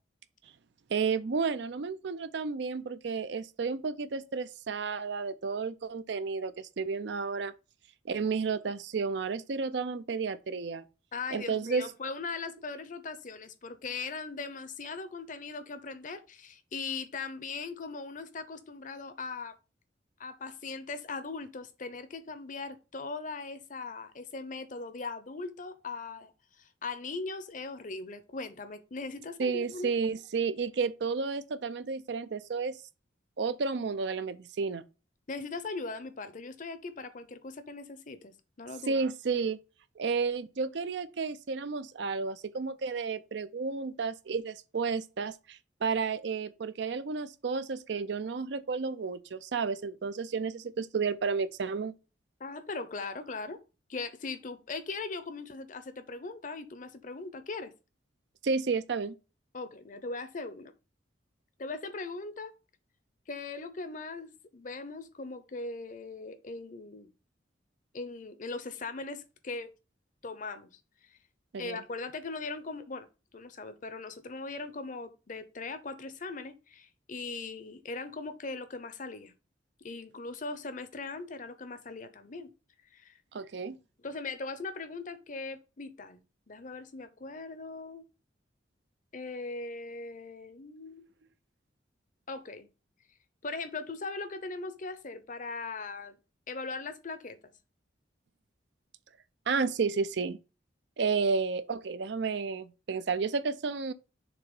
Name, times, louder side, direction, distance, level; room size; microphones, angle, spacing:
voice 1, 0.9-7.5 8.0-10.8 11.3-11.9 29.4-32.8 33.4-34.8 38.9-39.6 40.0-51.9 58.4-59.2 71.5-71.8 83.3-83.8 99.5-100.4 101.0-103.9, right 5 dB, 65° right, 0.5 m, -32 dB
voice 2, 11.1-19.6 20.2-26.3 26.6-29.9 35.3-39.0 52.4-53.6 53.9-57.7 59.5-60.7 61.6-62.5 63.3-67.1 67.9-69.7 70.2-70.7 71.6-73.1 73.3-79.3 79.8-82.5 82.9-83.2 84.0-86.2 86.5-88.0 89.1-91.1 92.3-92.7 93.4-96.1 96.5-97.5, left 3 dB, 45° left, 0.7 m, -39 dB
6.8 x 2.9 x 5.2 m
head